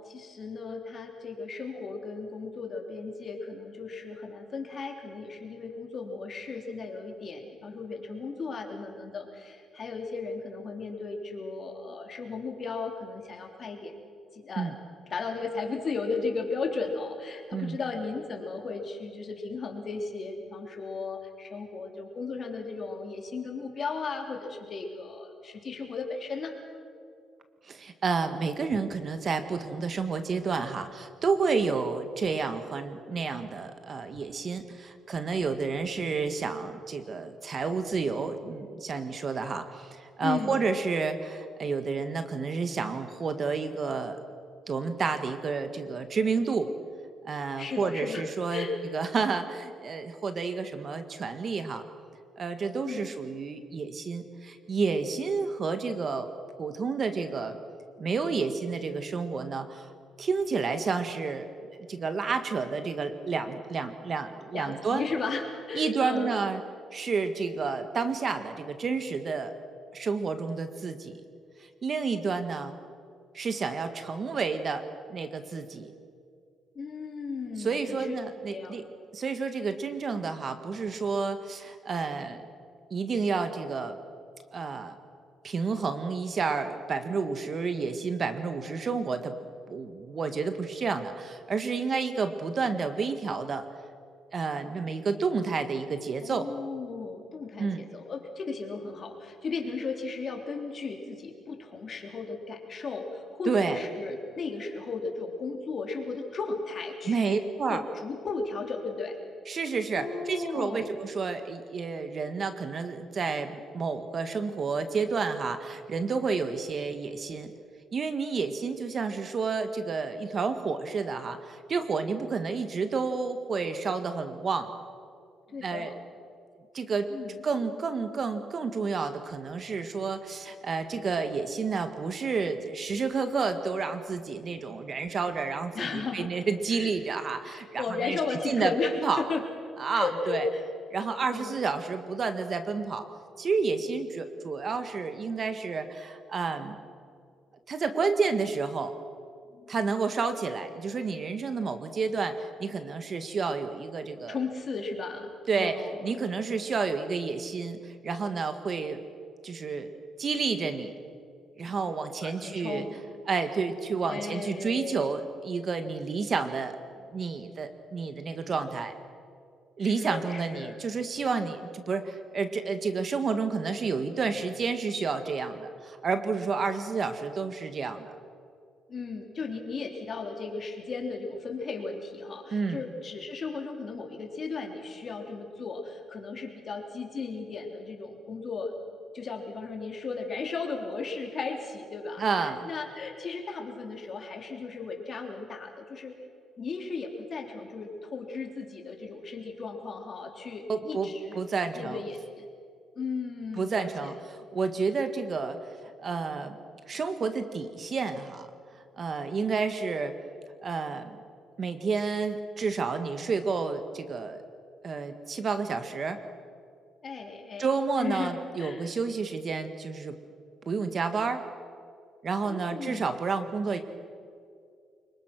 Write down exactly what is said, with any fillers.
其实呢，他这个生活跟工作的边界可能就是很难分开，可能也是因为工作模式现在有一点，比方说远程工作啊，等等等等。还有一些人可能会面对着，呃，生活目标，可能想要快一点进呃，嗯。达到这个财富自由的这个标准哦。他不知嗯。道您怎么会去就是平衡这些，比方说生活这种工作上的这种野心跟目标啊，或者是这个实际生活的本身呢？呃，每个人可能在不同的生活阶段哈，都会有这样或那样的呃野心。可能有的人是想这个财务自由，嗯，像你说的哈，呃，或嗯。者是呃有的人呢，可能是想获得一个多么大的一个这个知名度，呃，或者是的是的。是说这个呃获得一个什么权利哈，呃，这都是属于野心。野心和这个普通的这个没有野心的这个生活呢，听起来像是这个拉扯的这个两两两两两端。极是吧？一端嗯。呢是这个当下的这个真实的生活中的自己，另一端呢是想要成为的那个自己。所嗯，的确是以说呢，那这样。那所以说这个真正的哈，不是说，呃，一定要这个，呃，平衡一下儿百分之五十野心百分之五十生活，它不我觉得不是这样的。而是应该一个不断地微调的，呃，那么一个动态的一个节奏。哦，动态节嗯。奏，呃，这个形容很好。就变成说其实要根据自己不同时候的感受，或者对。是那个时候的这种工作生活的状态没去做错儿。逐步调整，对不对？是是是，这就是我为什么哦。说也人呢，可能在某个生活阶段哈，人都会有一些野心。因为你野心就像是说这个一团火似的哈，这火你不可能一直都会烧得很旺。对的。呃，这个嗯。更更更更重要的可能是说，呃，这个野心呢，不是时时刻刻都让自己那种燃烧着，让自己被那个激励着哈，然后我燃烧了那使劲地几盆。奔跑。啊，对，然后二十四小时不断地在奔跑。其实野心主主要是应该是，呃，它在关键的时候，它能够烧起来。也就是说你人生的某个阶段，你可能是需要有一个这个冲刺是吧？对，你可哦。能是需要有一个野心，然后呢，会就是激励着你，然后往前去往前冲。哎，对，去往前去追哎。求一个你理想的你的你的那个状态。理是想中的你，是。就是希望你就不是呃，这呃，这个生活中可能是有一段时间是需要这样的，而不是说二十四小时都是这样的。嗯，就你你也提到了这个时间的这种分配问题哈，就是嗯。只是生活中可能某一个阶段你需要这么做，可能是比较激进一点的这种工作，就像比方说您说的燃烧的模式开启，对吧？啊。那其实大部分的时候还是就是稳扎稳打的，就是您是也不赞成就是透支自己的这种身体状况哈，去不一不不直赞成。面对野心。不嗯，了赞成。解。我觉得这个，呃，生活的底线哈，呃，应该是，呃，每天至少你睡够这个，呃，七八个小时。哎哎。周末呢，有个休息时间，就是不用加班儿。然后呢，至少不让工作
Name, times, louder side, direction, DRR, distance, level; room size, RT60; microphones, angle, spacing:
voice 1, 0.0-13.9 14.3-14.7 15.1-26.6 34.1-34.2 40.2-40.7 47.6-48.2 48.5-48.8 52.8-53.0 64.5-66.3 76.8-78.1 78.5-78.8 96.2-107.3 107.7-109.2 109.9-110.9 125.5-125.9 127.1-127.4 135.7-136.3 136.7-136.9 137.4-139.4 139.9-140.6 141.3-141.6 149.5-149.7 154.3-156.3 162.2-162.9 164.0-165.1 169.8-170.8 178.9-188.7 189.1-196.2 196.6-201.4 201.7-202.4 203.0-204.1 217.0-217.7 218.0-218.9 222.5-223.1, left 4 dB, 50° left, 3 dB, 3.6 m, -35 dB
voice 2, 27.7-44.2 44.7-46.7 47.3-48.7 48.9-51.8 52.4-56.3 56.6-57.6 58.0-59.9 60.2-61.5 61.7-65.0 65.7-66.6 66.9-69.5 69.9-71.2 71.8-72.7 73.3-74.8 75.1-75.9 77.6-78.8 79.1-82.4 82.9-84.0 84.5-85.0 85.4-89.4 89.7-93.6 94.3-96.5 97.6-97.8 103.5-103.8 107.1-107.8 109.5-117.5 117.9-124.7 125.6-125.9 126.7-127.1 127.4-138.2 138.5-138.7 139.0-139.2 139.8-140.5 140.9-143.0 143.4-146.8 147.7-149.0 149.7-154.4 155.5-155.7 156.0-159.0 159.4-159.9 160.2-160.9 161.6-162.9 163.3-166.7 167.1-168.9 169.8-178.2 182.5-182.8 192.2-192.7 200.7-202.0 203.5-204.1 204.5-205.6 206.0-206.6 206.9-208.5 209.0-210.1 210.6-211.2 211.6-214.4 214.8-216.2 217.6-220.2 220.7-221.4 222.2-223.8, right 4 dB, 45° right, 8 dB, 1.8 m, -30 dB
25.0 x 23.0 x 6.2 m, 2.3 s
cardioid pair, 90°, 0 cm